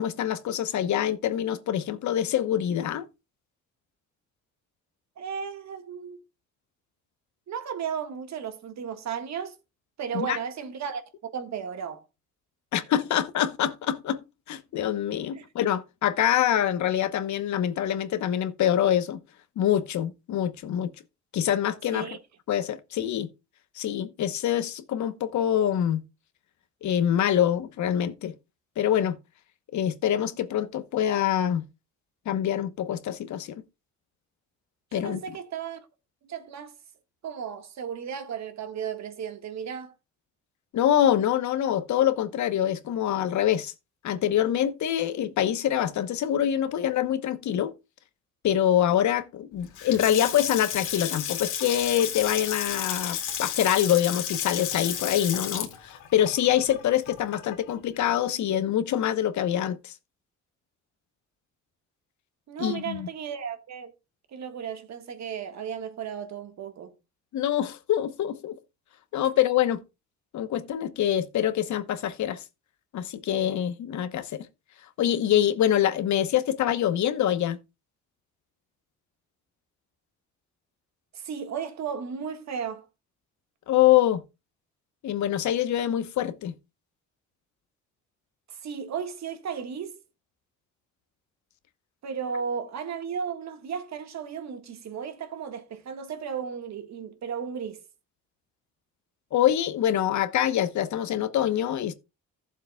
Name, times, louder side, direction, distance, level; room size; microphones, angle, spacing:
voice 1, 0.0-3.1 10.1-10.4 12.7-14.2 14.5-19.2 19.6-20.9 21.3-22.1 22.5-23.3 23.8-26.0 26.8-28.3 28.8-29.2 29.7-31.6 32.3-33.6 34.9-35.2 40.7-43.7 44.0-47.7 48.4-59.9 62.6-63.1 67.3-68.6 69.1-69.8 70.3-72.4 72.9-74.5 75.0-77.6 83.7-84.2 85.0-86.5 99.3-102.0, left 11 dB, 70° left, 1.1 m, -25 dB
voice 2, 5.2-6.2 7.5-9.5 10.0-12.0 15.3-15.4 21.9-22.2 34.9-35.8 36.3-36.7 37.2-39.9 62.5-63.9 64.3-66.9 81.1-82.8 88.5-89.9 92.0-97.8, right 7 dB, 65° right, 1.6 m, -34 dB
Water tap faucet / Sink (filling or washing) / Splash splatter, 49.6-57.7, left 9 dB, 90° left, 2.4 m, -33 dB
15.0 x 7.4 x 2.3 m
cardioid pair, 90°, 30 cm